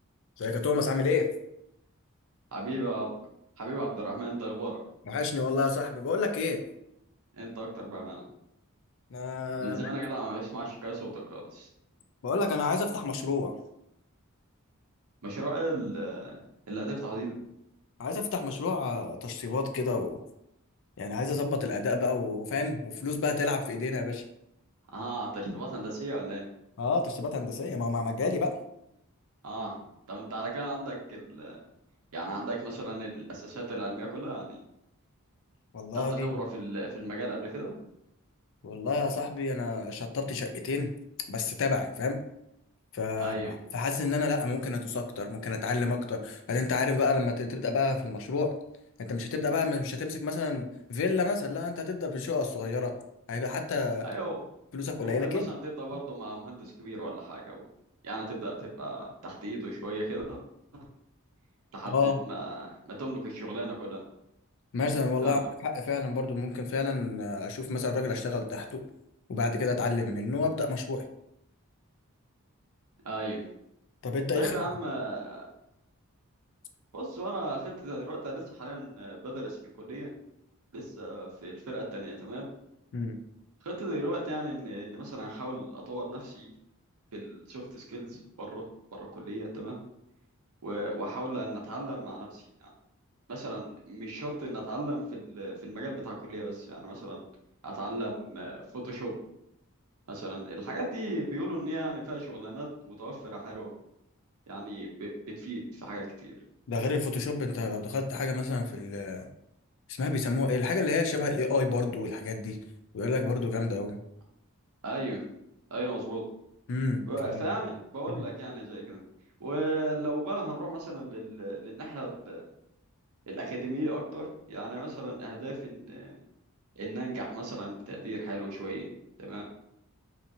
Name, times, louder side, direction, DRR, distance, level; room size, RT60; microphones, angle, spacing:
voice 1, 0.4-1.3 5.1-6.6 9.1-9.8 12.2-13.5 18.0-20.2 21.0-24.2 26.8-28.6 35.7-36.3 38.6-40.9 41.3-42.2 42.9-48.5 49.0-53.0 53.3-54.2 54.7-55.5 61.8-62.2 64.7-68.8 69.3-71.1 74.0-74.6 82.9-83.2 106.7-109.3 110.0-112.6 112.9-114.0 116.7-117.0 117.3-117.5, left 3 dB, 60° left, 6 dB, 0.4 m, -29 dB
voice 2, 2.5-3.1 3.6-4.8 7.3-8.2 9.6-11.7 15.2-16.4 16.7-17.4 24.9-26.4 29.4-29.8 30.1-31.6 32.1-34.6 35.9-37.7 43.2-43.5 54.0-54.4 55.0-57.7 58.0-60.4 61.7-62.7 63.0-64.0 65.2-65.5 73.0-73.4 74.3-75.5 76.9-80.1 80.7-82.4 83.6-86.5 87.1-88.6 88.9-89.8 90.6-92.7 93.3-97.2 97.6-99.1 100.1-103.7 104.5-105.1 105.4-106.4 114.8-115.2 115.7-116.2 117.1-119.0 119.4-122.5 123.3-126.2 126.8-128.9 129.2-129.4, right 1 dB, 85° right, -1 dB, 0.7 m, -36 dB
2.8 x 2.5 x 2.6 m, 0.80 s
head